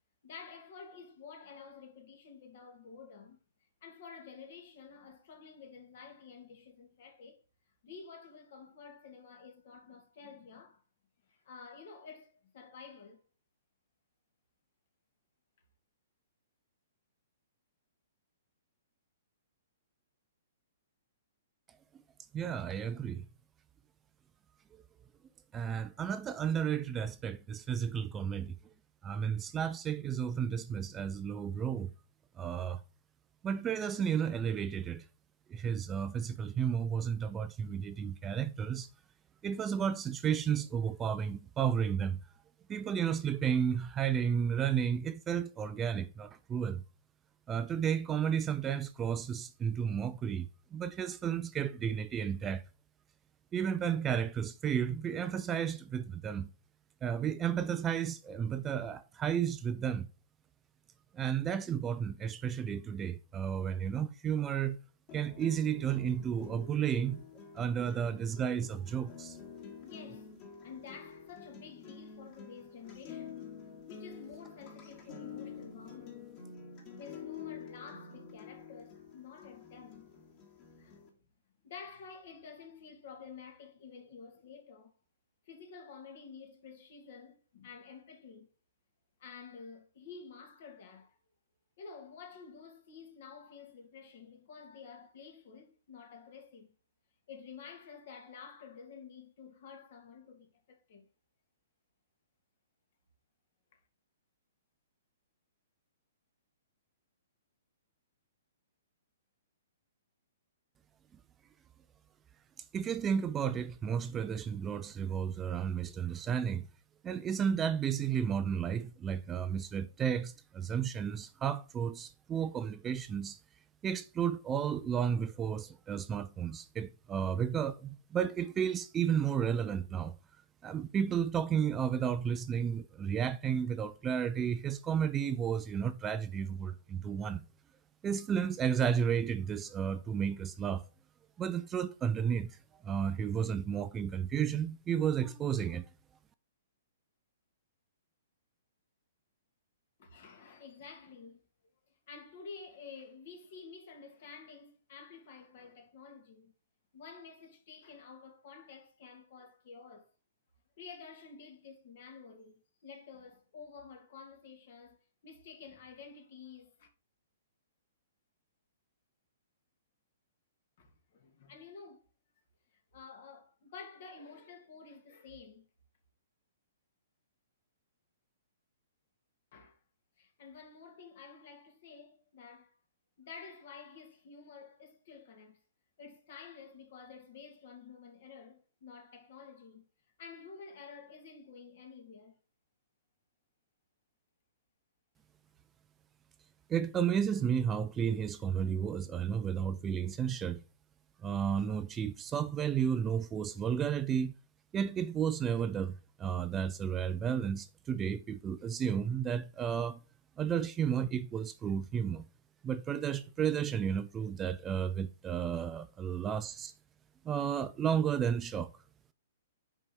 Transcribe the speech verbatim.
That effort is what allows repetition without boredom. And for a generation uh, struggling with anxiety and decision fatigue, rewatchable comfort cinema is not nostalgia, uh, you know, it's survival. Yeah, I agree. And another underrated aspect is physical comedy. I mean, slapstick is often dismissed as low bro, uh, but Priyadarshan, you know, elevated it. His uh, physical humor wasn't about humiliating characters; it was about situations overpowering powering them. People, you know, slipping, hiding, running. It felt organic, not cruel. Uh, today, comedy sometimes crosses into mockery, but his films kept dignity intact. Even when characters failed, we emphasized with them. Uh, we empathized, empathized with them, and that's important, especially today, uh, when you know humor can easily turn into a bullying under the disguise of jokes. Yes, and that's such a big deal for today's generation, which is more sensitive to emotional boundaries. His humor laughs with characters, not at them. That's why it doesn't feel problematic even years later. Physical comedy needs precision and empathy, and uh, he mastered that. You know, watching those scenes now feels refreshing because they are playful, not aggressive. It reminds us that laughter doesn't need to hurt someone to be effective. If you think about it, most Pradesh plots revolves around misunderstanding. And isn't that basically modern life? Like uh, misread text, assumptions, half truths, poor communications. They explode all long before s- uh, smartphones. It uh, because, but it feels even more relevant now. Um, people talking uh, without listening, reacting without clarity. His comedy was, you know, tragedy rolled into one. His films exaggerated this uh, to make us laugh, but the truth underneath, uh, he wasn't mocking confusion, he was exposing it. Exactly. And today uh, we see misunderstandings amplified by technology. One message taken out of context can cause chaos. Priyadarshan did this manually. Letters, overheard conversations, mistaken identities, and you know, uh, uh, but the emotional core is the same. And one more thing I would like to say that that is why his humor still connects. It's timeless because it's based on human error, not technology. And human error isn't going anywhere. It amazes me how clean his comedy was, I know, without feeling censored. Uh, no cheap shock value, no forced vulgarity, yet it was never dull. Uh, that's a rare balance. Today, people assume that uh, adult humor equals crude humor. But Pradesh, Pradarshan, you know, proved that uh, with uh, lasts uh, longer than shock.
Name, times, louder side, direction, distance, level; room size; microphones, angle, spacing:
voice 1, 0.2-3.4 3.8-7.4 7.8-10.8 11.3-13.2 68.1-68.2 69.8-70.3 70.6-73.5 73.9-76.4 77.0-80.1 80.8-81.0 81.6-84.9 85.5-88.5 89.2-91.2 91.8-96.7 97.3-101.1 103.7-103.8 150.0-151.4 152.1-156.5 156.9-160.1 160.8-166.9 170.8-172.1 172.7-175.7 179.5-179.8 180.2-182.8 183.2-185.6 186.0-189.8 190.2-192.4, left 5 dB, 55° left, 2.2 m, -51 dB
voice 2, 22.3-23.3 25.5-28.6 29.0-31.9 32.4-32.8 33.4-35.0 35.5-38.9 39.4-42.2 42.7-46.8 47.5-52.6 53.5-56.5 57.0-60.1 61.1-64.8 65.1-67.2 67.5-69.4 112.7-116.7 117.0-123.4 123.8-130.2 130.6-137.4 138.0-140.8 141.4-142.6 142.8-145.9 196.7-200.6 201.2-204.3 204.7-205.9 206.2-210.0 210.4-212.3 212.6-216.7 217.2-218.7, right 8 dB, 20° right, 0.4 m, -32 dB
sound 1, 65.1-81.1, left 6 dB, 35° left, 2.5 m, -49 dB
5.3 x 4.8 x 5.4 m
hypercardioid pair, 140°, 0 cm